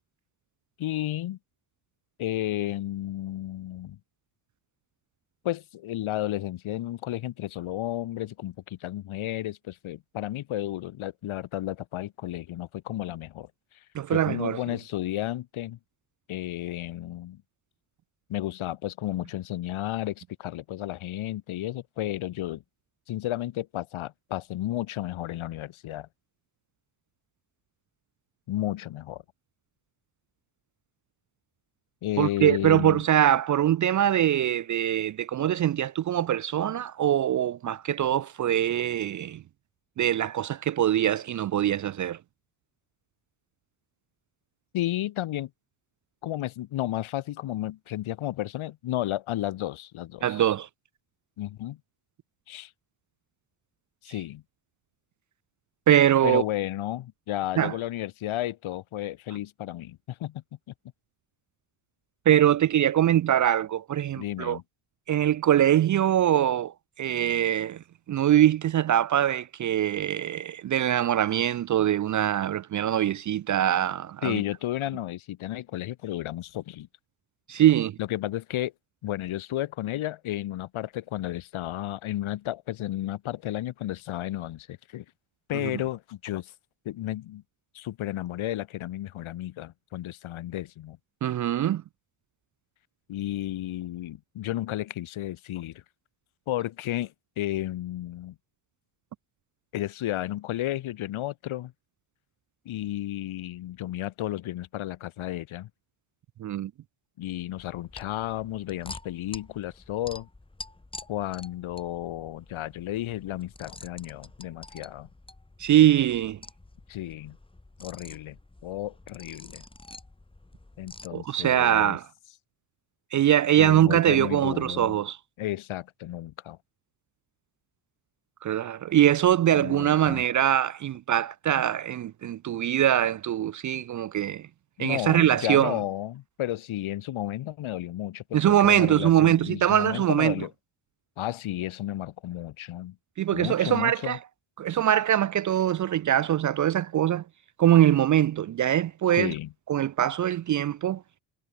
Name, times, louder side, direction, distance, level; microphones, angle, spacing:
voice 1, 0.8-1.4 2.2-4.0 5.4-13.5 14.1-15.8 16.3-17.4 18.3-22.6 23.1-26.1 28.5-29.2 32.0-33.0 44.7-45.5 46.2-50.4 51.4-51.8 52.5-52.7 54.0-54.4 56.2-60.4 64.2-64.6 74.2-76.9 78.0-78.7 79.0-85.0 85.5-86.5 86.8-87.4 87.7-91.0 93.1-95.8 96.5-98.3 99.7-101.7 102.6-105.7 107.2-110.3 111.1-115.1 116.9-117.4 117.8-118.4 118.6-119.6 120.8-122.0 123.6-125.0 125.4-126.6 129.5-130.2 134.8-140.5 141.2-143.0 143.3-144.2 149.1-149.5, left 14 dB, 70° left, 3.1 m, -32 dB
voice 2, 13.9-14.6 32.2-39.4 40.0-42.2 50.2-50.7 55.9-56.4 57.6-57.7 62.3-64.6 65.1-74.4 77.5-78.0 85.6-85.7 91.2-91.8 106.4-106.7 115.6-116.4 121.1-122.1 123.1-125.2 128.4-134.4 134.8-135.7 138.3-140.4 143.2-144.2 144.6-147.2 147.6-149.3 149.7-151.0, right 11 dB, 40° right, 0.4 m, -23 dB
sound 1, 107.5-121.1, left 2 dB, 10° left, 4.2 m, -47 dB
cardioid pair, 150°, 50 cm